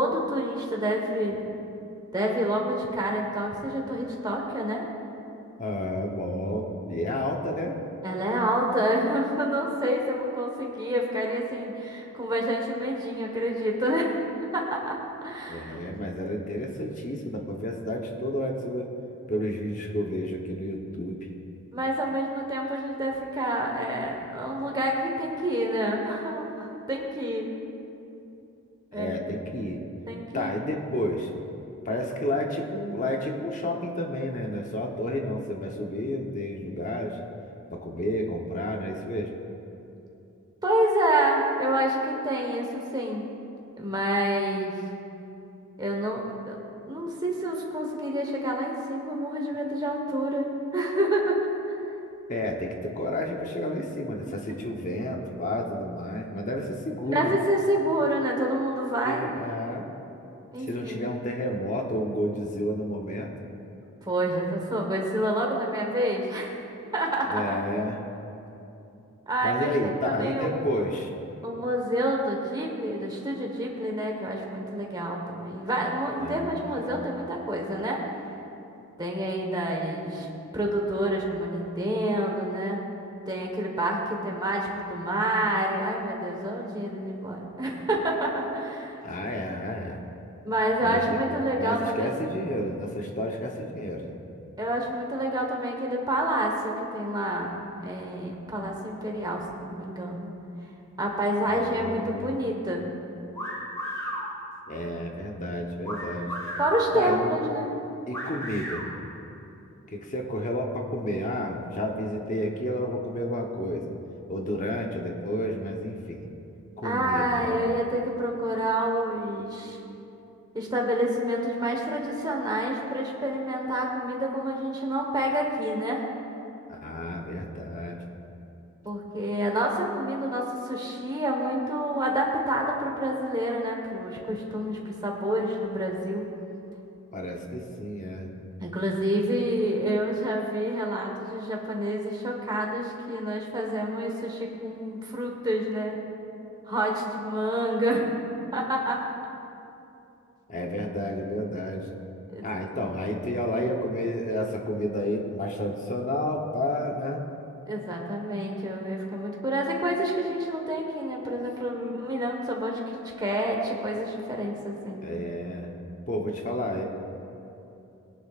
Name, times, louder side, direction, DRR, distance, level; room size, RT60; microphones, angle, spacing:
voice 1, 0.0-1.5 2.1-4.8 8.0-14.2 14.5-15.0 15.2-15.8 21.7-27.5 28.9-29.2 30.1-30.5 40.6-43.3 43.8-44.7 45.8-46.6 46.9-51.4 51.7-51.8 57.1-59.3 60.5-61.2 64.0-66.6 66.9-67.6 69.3-70.6 71.4-78.0 79.0-80.3 80.5-82.8 83.3-89.0 90.4-92.2 94.6-97.5 97.8-100.3 101.0-102.8 106.6-107.7 116.8-119.8 120.5-126.0 128.8-136.3 138.6-146.0 146.6-148.1 148.5-149.0 152.3-152.4 157.7-165.0, right 1 dB, 20° right, 0 dB, 1.3 m, -28 dB
voice 2, 5.6-7.8 15.5-18.9 19.3-21.2 28.9-29.8 30.3-31.3 31.8-37.2 37.7-39.3 52.3-57.3 59.0-59.9 60.6-63.3 67.3-68.0 69.4-71.1 76.2-77.0 89.0-90.0 90.8-91.2 91.6-94.1 101.5-102.4 104.7-106.3 106.9-107.4 108.1-108.8 109.9-113.8 114.3-116.3 116.8-117.6 126.7-128.0 137.1-138.3 150.5-151.8 152.4-157.2 165.0-165.7 166.1-166.8, left 1 dB, 35° left, 1 dB, 1.0 m, -31 dB
sound 1, 103.3-104.3 105.8-106.9 108.1-108.8, equal, 15° left, 3.0 m, -33 dB
18.5 x 11.0 x 2.5 m, 2.8 s
head